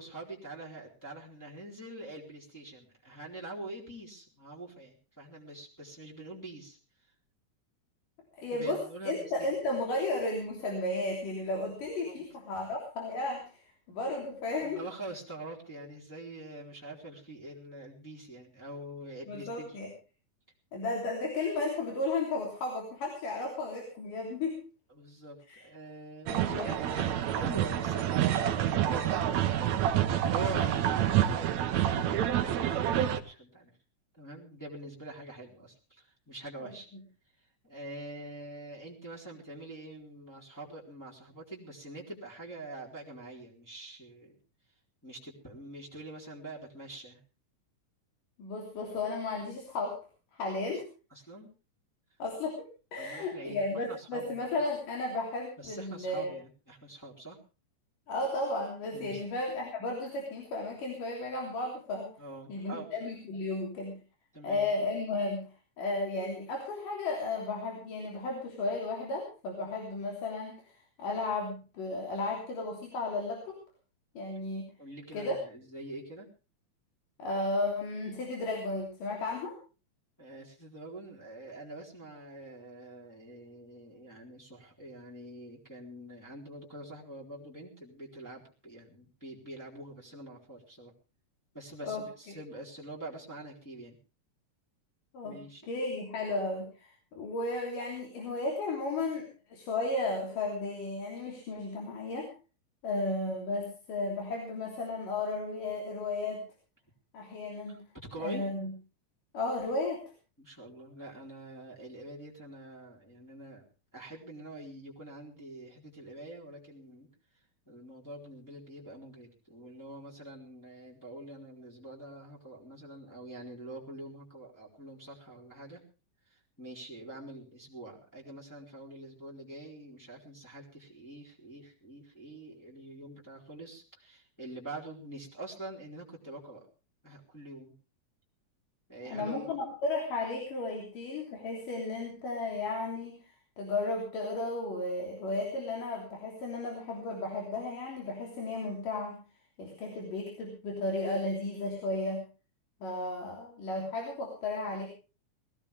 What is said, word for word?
اصحابي تعالى تعالى احنا هننزل البلاي ستيشن هنلعبوا ايه بيس معروفة يعني، فاحنا مش بس مش بنقول بيس، يعني بص، بنقولها بلاي انت ستيشن. انت مغير المسميات، يعني لو قلت لي فيفا هعرفها يعني، برضه انا فاهم. بقى استغربت يعني ازاي مش عارف الفي ال- البيس يعني او البلاي بالظبط ستيشن. يعني. ده ده ده كلمة انت بتقولها انت واصحابك، محدش يعرفها غيركم يا ابني. بالظبط. آه بس يعني انا كنت لسه ب- بوضحه يعني، هو بيلعب فيفا عادي مفيش حد عارف. تمام، ده بالنسبة لي حاجة حلوة أصلا، مش حاجة وحشة. آه، انت مثلا بتعملي ايه مع صحابك مع صحباتك، بس ان هي تبقى حاجة بقى جماعية، مش مش تبقى مش تقولي مثلا بقى بتمشى بص بص، هو انا ما عنديش اصحاب حاليا اصلا. اصلا. امال احنا ايه؟ يعني ما احنا بس اصحاب بس اهو. مثلا انا بحب بس احنا ال اصحاب يعني، احنا اصحاب صح. اه طبعا، بس ماشي. يعني فاهم احنا برضه ساكنين في اماكن شويه بعيد عن بعض، اه فمش اه. بنتقابل كل يوم كده. تمام. آه المهم، آه يعني اكتر حاجه آه بحب، يعني بحب شويه الوحده، فبحب مثلا العب آه، العاب كده بسيطه على اللابتوب يعني قولي لي كده كده. زي ايه كده. سيتي دراجون، سمعت عنها؟ آه سيتي دراجون، آه انا بسمع، آه يعني صح يعني، كان عندي برضه كذا صاحبة برضه بنت بتلعب يعني بي بيلعبوها، بس انا ما اعرفهاش بصراحة. بس بس بس اوكي. بس اللي هو بقى بسمع عنها كتير يعني. ماشي. اوكي حلو أوي. ويعني هواياتي عموما شوية فردية، يعني مش مش جماعية. أه بس بحب مثلا اقرا روايات روايات احيانا. بتقرأي؟ اه. آه، روايات. ما شاء الله. لا انا القرايه ديت انا يعني انا احب ان انا يكون عندي حته القرايه، ولكن الموضوع بالنسبه لي بيبقى مجهد، واللي هو مثلا بقول انا الاسبوع ده هقرا مثلا، او يعني اللي هو كل يوم هقرا كل يوم صفحه ولا حاجه. ماشي، بعمل اسبوع، اجي مثلا في اول الاسبوع اللي جاي مش عارف انسحلت في ايه في ايه في ايه في ايه، اليوم بتاعي خلص، اللي بعده نسيت اصلا ان انا كنت بقرا كل يوم. إيه، انا حاجه. ممكن اقترح عليك روايتين، بحيث ان انت يعني تجرب تقرا. والروايات اللي انا بحس ان انا بحب بحبها، يعني بحس ان هي ممتعة، الكاتب بيكتب بطريقة لذيذة شوية. فلو حابب اقترح عليك.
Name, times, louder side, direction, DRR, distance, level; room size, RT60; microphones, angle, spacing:
voice 1, 0.0-6.8 8.5-9.5 12.0-12.3 14.5-19.8 24.9-26.8 27.4-33.7 34.1-36.9 37.6-44.4 45.0-47.2 51.1-51.5 53.0-54.7 55.6-57.4 58.9-59.2 62.2-63.1 64.3-64.8 74.8-76.3 80.2-90.9 91.5-94.0 95.2-95.7 107.7-107.8 108.1-108.5 110.4-113.6 113.9-117.1 117.7-125.8 126.3-136.7 137.0-137.7 138.9-139.6, right 2 dB, 5° left, -5 dB, 3.5 m, -45 dB
voice 2, 8.4-8.8 9.1-14.8 19.3-19.9 20.7-24.6 25.5-25.6 26.3-27.1 36.6-36.7 48.4-50.0 50.3-50.8 52.2-52.7 52.9-56.3 58.1-62.1 62.5-64.0 64.4-65.5 65.8-70.7 71.0-73.6 74.1-74.7 75.1-75.4 77.2-79.6 91.8-92.4 95.1-95.4 95.7-102.3 102.8-106.4 107.1-107.9 108.2-108.7 109.3-110.0 139.1-143.2 143.6-149.2 149.6-152.2 152.8-154.9, left 2 dB, 90° left, 0 dB, 4.9 m, -34 dB
sound 1, 26.3-33.2, right 11 dB, 70° right, 2.2 m, -28 dB
20.5 x 16.5 x 3.4 m, 0.34 s
omnidirectional pair, 3.6 m